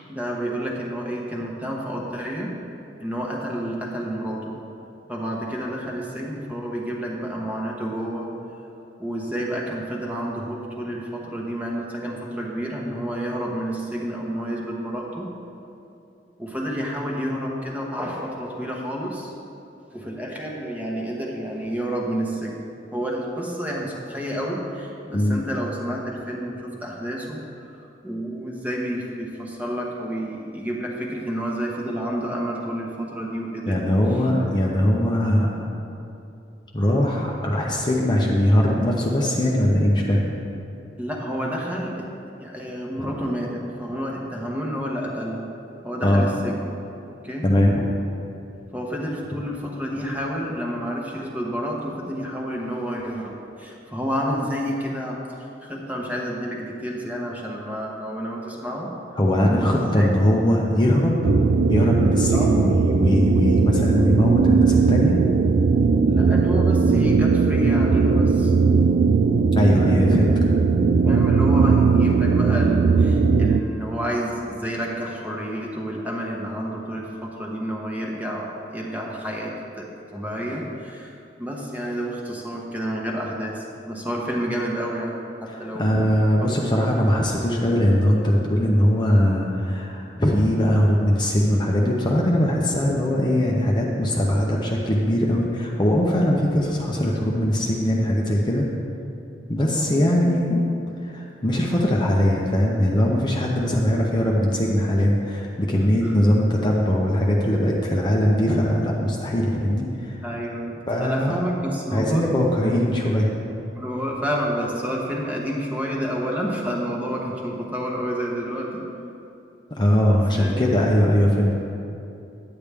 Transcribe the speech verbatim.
ده بيقول لك إن هو إيه، كان متهم في قضية إن هو قتل قتل مراته، فبعد كده دخل السجن، فهو بيجيب لك بقى معاناته جوّه، وإزاي بقى كان فضل عنده hope طول الفترة دي مع إنه اتسجن فترة كبيرة، إن هو يهرب من السجن أو إن هو يثبت براءته، وفضل يحاول يهرب كده وقعد فترة طويلة خالص، وفي الآخر يعني قدر يعني يهرب من السجن. هو القصة يعني سطحية أوي، بس أنت لو سمعت الفيلم وشُفت أحداثه وإزاي بي بيفسّر لك أو ي يجيب لك فكرة إن هو إزاي فضل عنده أمل طول الفترة دي وكده. يعني هو يعني هو راح راح السجن عشان يهرّب نَفْسه بس يعني والّا إيه مش فاهم؟ لأ، هو دخل ات آآ مراته ماتت، فهُم اتهموه إن هو اللي قتلها، هو دخل آه، السجن، أوكي؟ تمام. فهو فضل في طول الفترة دي يحاول لمّا ما عرفش يثبت براءته، فضل يحاول إن هو يهرب، فهو عمل زي كده خطة، مش عايز أدّي لك details يعني عشان ما لو ناوي تسمعه. هو عامل خطة إن هو يهرب يهرب من السجن وي آه. وي وي مثلًا يموّت الناس التانية؟ لأ، إن هو بس يget free يعني بس. أيوه، أيوه فهمتك. فاهم، اللي هو يجيب لك بقى ال إن هو عايز إزاي يرجّع حريته والأمل اللي عنده طول الفترة دي إن هو يرجع يرجع لحياته الطبيعية، بس يعني ده باختصار كده من غير أحداث، بس هو الفيلم جامد أوي يعني حتى لو آآ بُص بصراحة أنا ما حسّيتوش أوي لإن هو أنت بتقول إن هو في بقى هروب من السجن والحاجات دي، بصراحة أنا باحسّها اللي هو إيه، يعني حاجات مستبعدة بشكل كبير أوي. هو آه فعلًا في قصص حصلت هروب من السجن يعني حاجات زي كده، بس يعني مش الفترة الحالية فاهم، يعني اللي هو ما فيش حد مثلًا هيعرف يهرب من السجن حاليًا بكمية نظام التتبُّع والحاجات اللي بقت في العالم دي، فلأ مستحيل فاهمني؟ أيوه، أنا فاهمك بس فعايزين هو نبقى واقعيين شوية. هو فعلًا بس هو الفيلم قديم شوية ده أولًا، فالموضوع ما كانش متطوّر أوي زي دلوقتي. آه، عشان كده أيوه، أيوه فهمت.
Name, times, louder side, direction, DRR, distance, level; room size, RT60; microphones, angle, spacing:
voice 1, 0.1-2.6 3.0-4.6 5.1-8.3 9.0-15.3 16.4-19.3 19.9-22.6 22.9-27.4 27.7-33.8 41.0-42.1 42.4-45.5 45.8-46.7 47.2-47.5 48.7-55.3 55.6-58.9 59.4-60.2 62.3-62.8 66.0-68.5 71.0-86.0 86.4-86.6 99.6-99.9 106.0-106.2 110.2-112.3 113.7-118.8 120.4-120.7, equal, 10° right, -2 dB, 1.0 m, -29 dB
voice 2, 33.7-35.5 36.7-40.3 43.0-43.1 46.0-46.3 47.4-47.8 59.2-61.4 61.7-65.2 69.5-70.4 85.5-98.7 99.5-100.6 101.0-110.2 110.9-111.4 111.9-113.3 119.7-121.5, equal, 25° left, -2 dB, 0.7 m, -21 dB
sound 1, 61.2-73.6, right 4 dB, 50° right, 0.3 m, -18 dB
9.6 x 8.6 x 3.4 m, 2.7 s
head